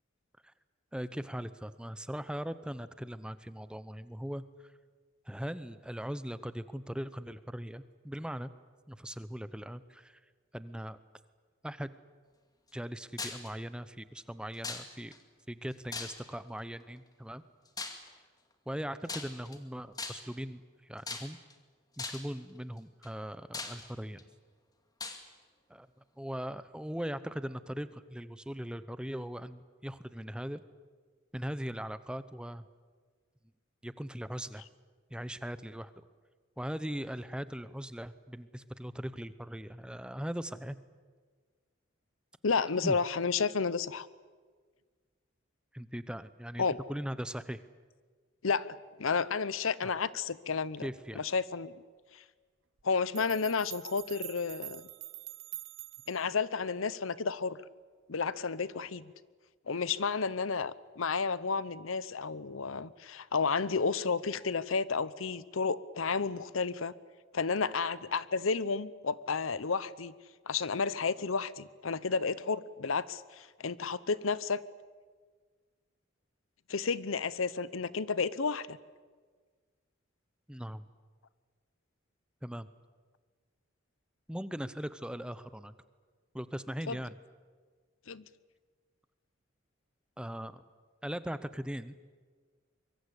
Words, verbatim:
آه، كيف حالك فاطمة؟ الصراحة أردت أن أتكلم معك في موضوع مهم، وهو هل العزلة قد يكون طريقا للحرية؟ بالمعنى، أفصله لك الآن، أن أحد جالس في بيئة معينة، في أسرة معينة، في في جيترينج أصدقاء معينين، تمام، ويعتقد أن هم مسلوبين، يعني هم يطلبون منهم آه، الحرية، وهو يعتقد أن الطريق للوصول إلى الحرية وهو أن يخرج من هذا من هذه العلاقات، يكون في العزلة، يعيش حياة لوحده. وهذه الحياة العزلة بالنسبة له طريق للحرية. آه، هذا صحيح؟ لا، بصراحة أنا مش شايفة إن ده صح. أنت تع- يعني أنت اه، تقولين هذا صحيح؟ لا، أنا أنا مش شايف، أنا عكس الكلام ده. كيف أنا يعني؟ شايفة إن هو مش معنى إن أنا عشان خاطر آه، انعزلت عن الناس فأنا كده حر. بالعكس، أنا بقيت وحيد. ومش معنى إن أنا معايا مجموعة من الناس أو آه، أو عندي أسرة وفي اختلافات أو في طرق تعامل مختلفة فإن أنا أعد- أعتزلهم وأبقى لوحدي عشان أمارس حياتي لوحدي فأنا كده بقيت حر. بالعكس، أنت حطيت نفسك في سجن اساسا انك انت بقيت لوحدك. نعم، تمام. ممكن أسألك سؤال آخر هناك لو تسمحين اتفضل. يعني؟ اتفضل. آه، ألا تعتقدين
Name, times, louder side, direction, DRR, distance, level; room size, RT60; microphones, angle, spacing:
voice 1, 0.9-4.4 5.3-8.5 8.9-10.2 10.5-11.0 11.6-11.9 12.7-15.1 15.5-17.4 18.7-21.4 22.0-24.2 25.7-25.9 26.2-30.6 31.3-32.7 33.8-34.6 35.1-35.9 36.6-40.8 42.8-43.0 45.7-47.6 49.8-49.9 50.8-51.2 80.5-80.9 82.4-82.7 84.3-85.7 86.3-87.2 90.2-90.6 91.0-92.0, equal, 5° right, 13 dB, 0.8 m, -39 dB
sound 1, 13.2-13.5 14.6-15.2 15.9-16.5 17.8-18.1 19.1-19.6 20.0-20.4 21.1-21.5 22.0-22.3 23.0-23.1 23.5-24.2 25.0-25.2, left 4 dB, 20° left, 2.3 m, -39 dB
voice 2, 42.4-44.1 46.6-46.8 48.4-50.9 51.1-51.7 52.1-52.2 52.8-54.9 56.1-57.6 58.1-59.1 59.7-66.9 67.3-70.1 70.5-74.6 76.7-78.8 86.9-87.0 88.1-88.2, left 5 dB, 90° left, 17 dB, 0.8 m, -31 dB
sound 2, 52.8-52.9 53.1-56.3, right 17 dB, 70° right, 0.7 m, -45 dB
24.5 x 23.0 x 8.4 m, 1.5 s
head